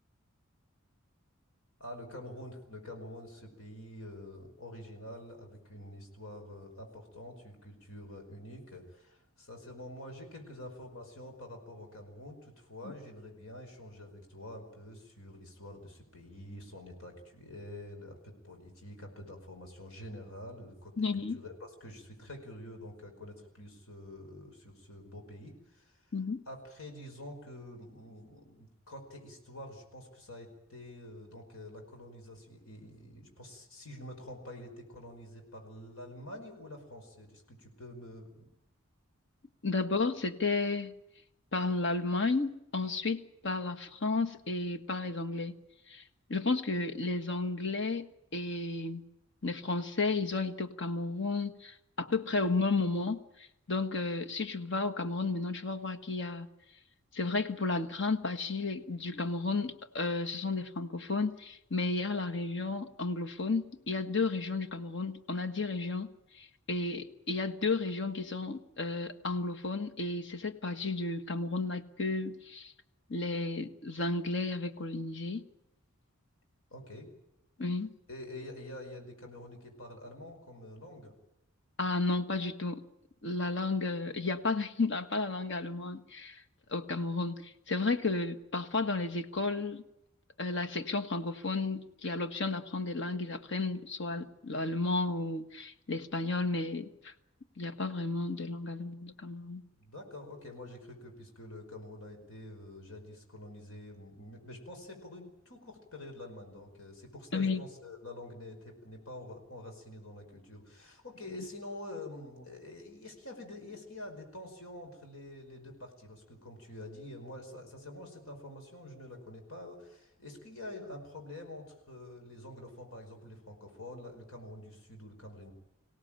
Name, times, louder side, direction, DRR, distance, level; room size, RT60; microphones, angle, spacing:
voice 1, 1.8-20.9 21.3-26.1 26.5-38.5 76.7-77.1 78.1-81.2 99.8-125.5, left 1 dB, 80° left, 3 dB, 5.2 m, -47 dB
voice 2, 21.0-21.4 26.1-26.4 39.6-40.9 41.5-45.5 45.9-46.0 46.3-49.0 49.4-56.5 57.1-66.1 66.3-72.7 73.1-75.5 77.6-77.9 81.8-82.8 83.2-86.4 86.7-89.8 90.4-97.1 97.6-99.6 107.3-107.6 111.3-111.4, left 3 dB, 55° left, 9 dB, 1.5 m, -33 dB
25.5 x 17.5 x 8.9 m, 0.86 s
head